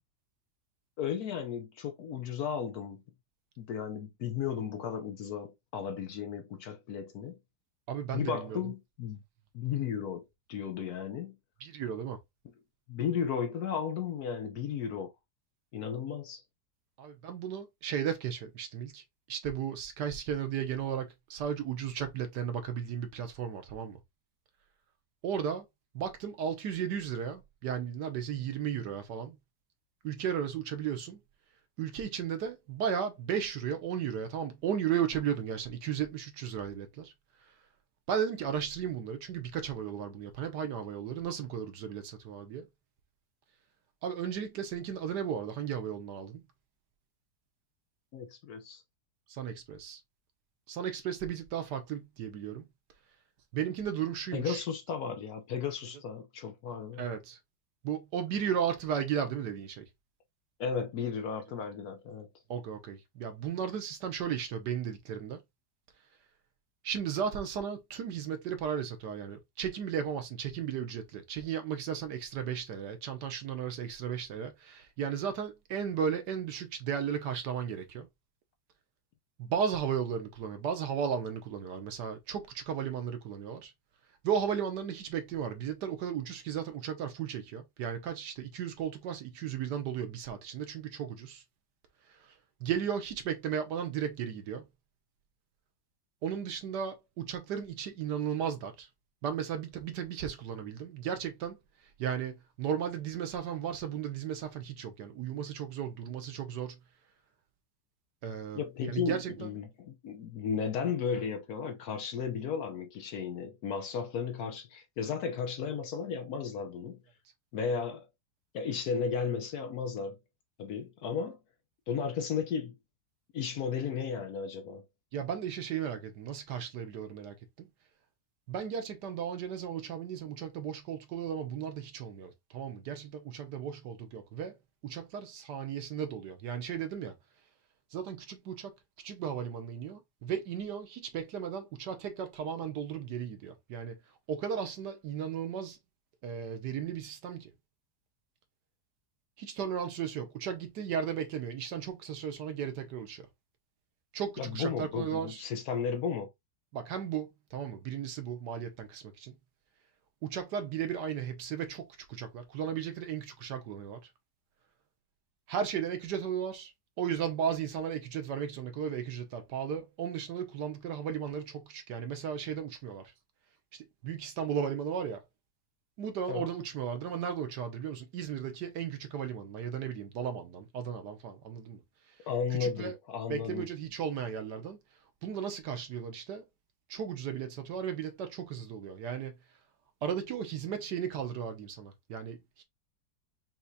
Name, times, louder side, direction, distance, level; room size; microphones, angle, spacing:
voice 1, 1.0-3.0 3.6-7.4 8.1-9.2 9.5-11.3 12.9-15.1 15.7-16.4 48.1-48.8 54.3-57.0 60.6-62.3 108.5-117.0 117.5-118.1 118.5-120.2 120.6-121.4 121.9-122.8 123.3-124.8 154.4-156.3 176.3-176.5 182.3-183.7, left 7 dB, 65° left, 1.1 m, -34 dB
voice 2, 7.9-8.6 11.6-12.2 17.0-19.0 19.3-24.0 25.2-25.6 25.9-29.4 30.0-31.2 31.8-37.1 38.1-42.7 44.0-46.4 49.3-50.0 50.7-52.7 53.5-54.6 57.0-57.4 57.8-59.9 62.5-65.4 66.8-78.1 79.4-83.7 84.2-91.4 92.6-94.6 96.2-98.9 99.2-101.6 102.0-106.8 108.2-109.5 125.1-127.7 128.5-134.6 134.8-137.2 137.9-138.7 139.0-144.0 144.3-145.8 146.2-147.5 149.4-153.3 154.1-155.4 156.7-159.4 160.2-164.0 165.5-166.7 167.0-173.0 173.7-175.2 176.0-181.8 182.6-183.0 183.3-184.8 185.2-186.4 186.9-189.3 190.0-192.6, right 8 dB, 70° right, 1.4 m, -35 dB
5.7 x 3.0 x 2.6 m
omnidirectional pair, 1.9 m